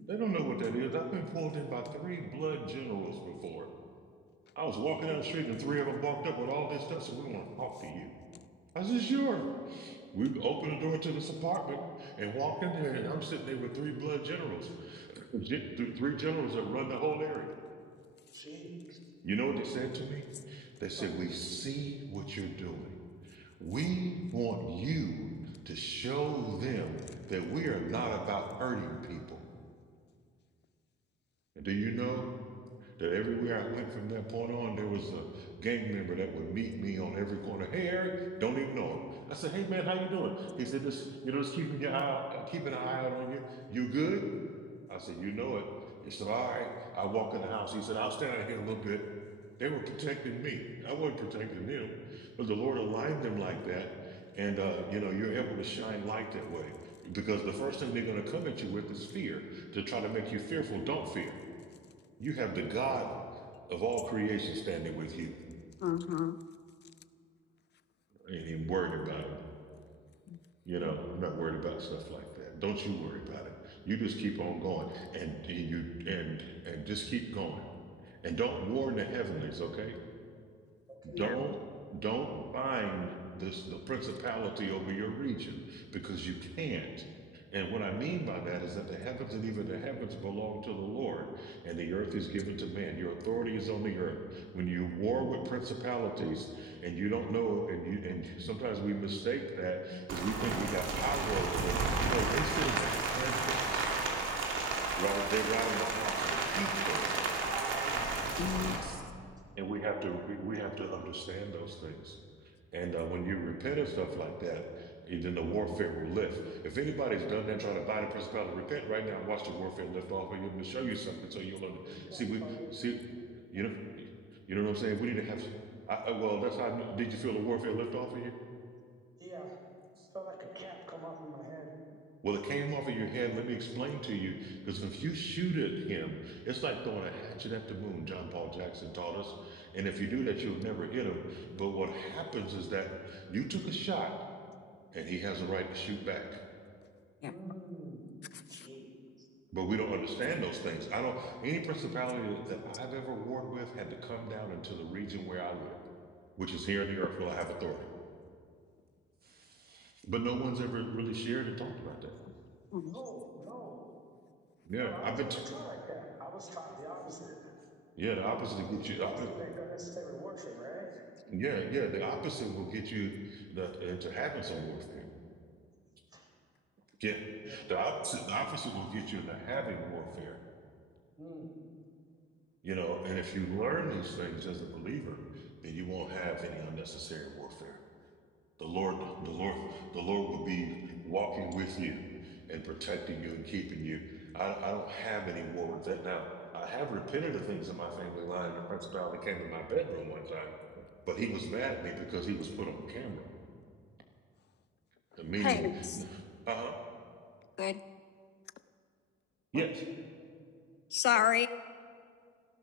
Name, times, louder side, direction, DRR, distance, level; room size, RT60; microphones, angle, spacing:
voice 1, 0.1-3.7 4.6-8.1 8.7-17.6 19.2-23.0 23.2-29.4 31.6-32.3 32.8-44.3 44.9-45.7 46.0-49.0 49.6-61.4 62.2-63.1 63.7-65.3 68.2-69.4 70.7-77.7 78.0-80.0 81.0-81.6 81.9-87.1 87.3-104.0 105.0-107.1 108.8-109.0 109.5-112.2 112.7-122.4 122.7-123.0 123.5-124.1 124.5-125.5 125.9-128.3 132.2-144.1 144.9-146.4 149.5-155.8 156.4-157.9 159.2-162.1 164.7-165.4 168.0-169.3 171.3-175.0 177.0-180.4 182.6-187.8 188.6-196.3 196.5-203.3 205.2-206.8 209.5-209.8, right 4 dB, 50° right, 5 dB, 1.3 m, -36 dB
voice 2, 18.3-19.0 21.0-21.1 80.9-81.2 121.8-122.7 123.5-123.6 124.9-125.0 129.2-129.6 130.1-131.7 147.2-148.1 148.5-148.9 149.2-149.3 162.9-163.8 164.8-167.5 168.3-168.4 168.7-171.1 174.5-174.7 176.1-176.3 177.4-177.6 181.2-181.5 189.0-189.1, right 1 dB, 20° right, 2 dB, 3.9 m, -45 dB
voice 3, 65.8-66.4 70.8-70.9 81.1-81.4 98.1-98.2 108.4-108.8 147.2-147.3 162.7-162.9 205.4-205.7 207.6-207.8 209.5-209.6 210.9-211.5, left 11 dB, 60° left, 15 dB, 0.5 m, -31 dB
Rain, 100.1-108.8, right 3 dB, 85° right, 2.7 m, -33 dB
17.5 x 14.0 x 6.1 m, 2.2 s
cardioid pair, 90°, 20 cm